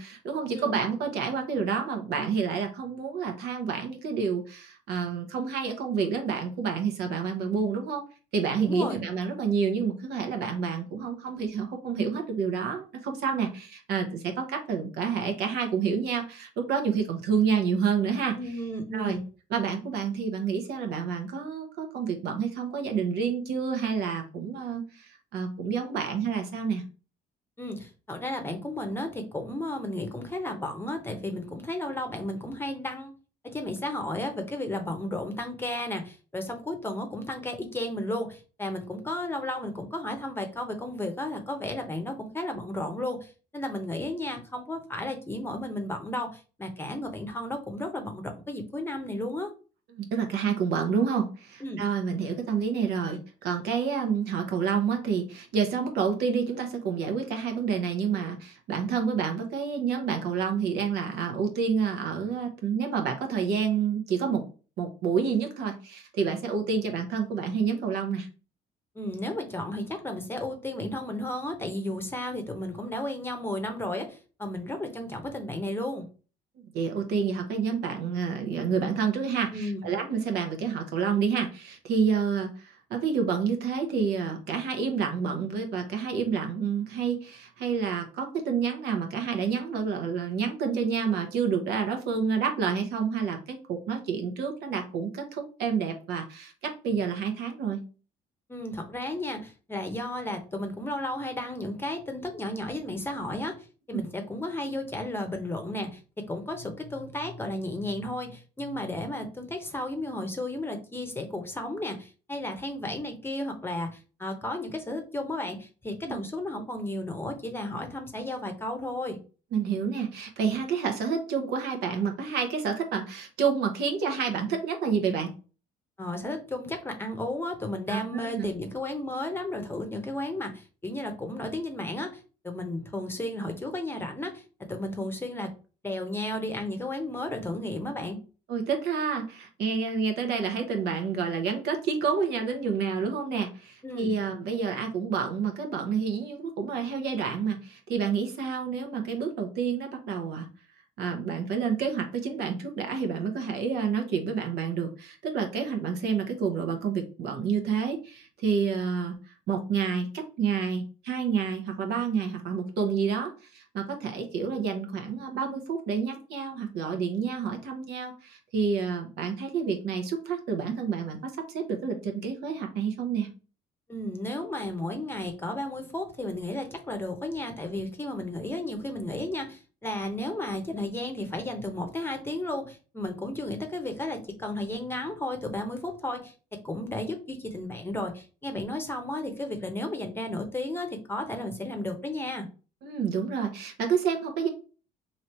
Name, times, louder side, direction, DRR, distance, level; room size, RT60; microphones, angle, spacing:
voice 1, 0.0-8.0 8.3-18.4 18.9-19.2 19.5-26.8 50.0-64.4 64.8-68.3 76.7-97.8 103.9-104.0 116.0-116.2 119.5-125.3 127.9-128.5 138.5-150.5 151.0-159.2 159.5-173.3 192.8-194.5, right 6 dB, 75° right, 4 dB, 0.9 m, -29 dB
voice 2, 8.6-9.0 18.3-19.2 27.6-33.1 33.4-49.5 51.6-51.8 68.9-76.1 79.5-79.9 98.5-119.2 126.0-135.5 135.8-138.2 143.8-144.1 173.9-186.3 186.6-192.5, left 1 dB, 15° left, 5 dB, 0.8 m, -33 dB
3.1 x 2.7 x 4.2 m, 0.36 s
cardioid pair, 110°, 17 cm